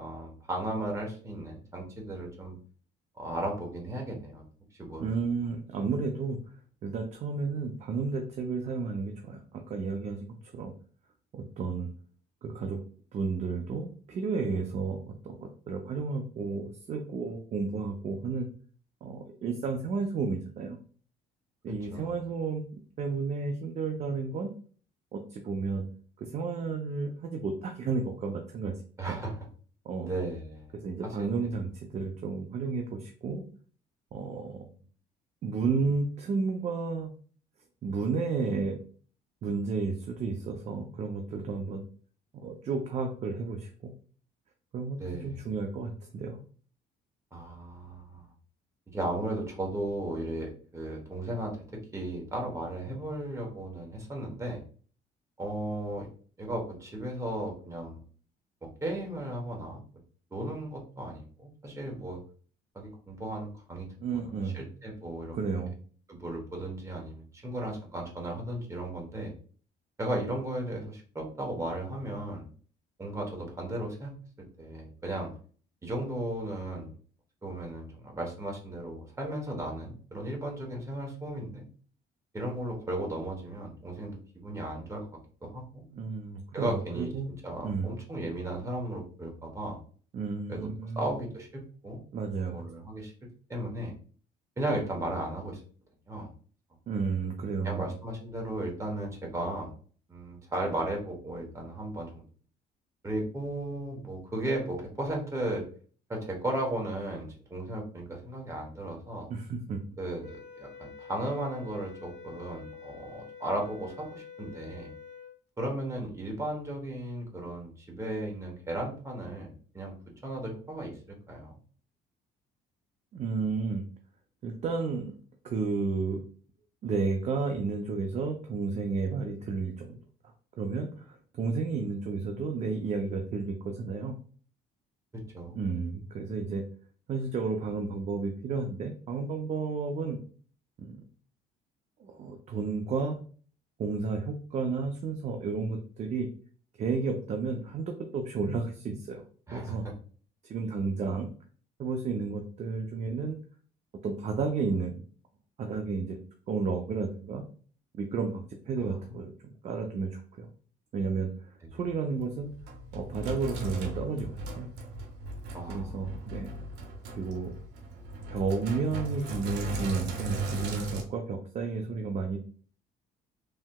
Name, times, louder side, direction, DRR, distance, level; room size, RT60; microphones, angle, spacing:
voice 1, 0.0-2.6 3.2-4.4 4.8-5.1 21.9-22.2 29.0-29.4 30.0-30.7 31.0-31.3 34.4-34.7 45.0-45.4 47.3-48.3 48.9-51.6 51.9-54.6 55.4-56.1 56.4-58.0 58.8-59.8 60.3-62.2 62.7-63.9 64.5-65.3 66.1-69.3 70.0-72.5 73.0-74.1 74.6-75.3 75.8-76.9 77.4-81.6 82.3-85.1 85.4-85.8 86.5-87.1 87.4-89.8 90.5-92.0 92.5-93.1 93.5-93.9 94.6-95.6 96.1-96.3 97.6-99.7 100.1-102.2 103.0-105.6 106.1-109.3 110.0-114.9 115.6-119.9 120.2-120.9 121.3-121.5 135.1-135.6 149.5-149.9 158.8-158.9 165.5-166.1, right 1 dB, 15° right, 0 dB, 1.0 m, -35 dB
voice 2, 5.0-6.4 6.8-10.7 11.3-11.9 12.4-12.8 13.1-18.5 19.0-20.8 21.6-22.7 23.0-24.5 25.1-25.9 26.2-28.8 29.1-29.2 29.9-30.1 30.8-33.4 34.1-34.6 35.4-37.1 37.8-38.8 39.4-41.9 42.3-43.9 44.7-46.4 64.0-64.6 65.3-65.8 85.9-87.3 87.6-87.9 90.1-91.1 92.1-92.6 96.9-97.8 109.3-109.8 123.1-123.8 124.4-125.2 125.4-126.2 126.8-130.0 130.6-134.1 135.6-136.7 137.1-140.2 140.8-141.0 142.0-143.2 143.8-146.3 146.8-149.2 149.5-149.9 150.4-151.3 151.8-153.4 154.0-154.9 155.6-156.2 156.5-157.4 158.0-160.5 160.9-162.5 162.9-164.7 165.7-166.6 167.1-167.5 168.3-172.4, right 4 dB, 40° right, 4 dB, 0.4 m, -32 dB
sound 1, 110.2-115.4, left 6 dB, 90° left, 0.5 m, -47 dB
Sink (filling or washing), 162.2-171.0, right 2 dB, 80° right, 0.7 m, -37 dB
3.2 x 2.7 x 2.2 m, 0.43 s
cardioid pair, 110°, 17 cm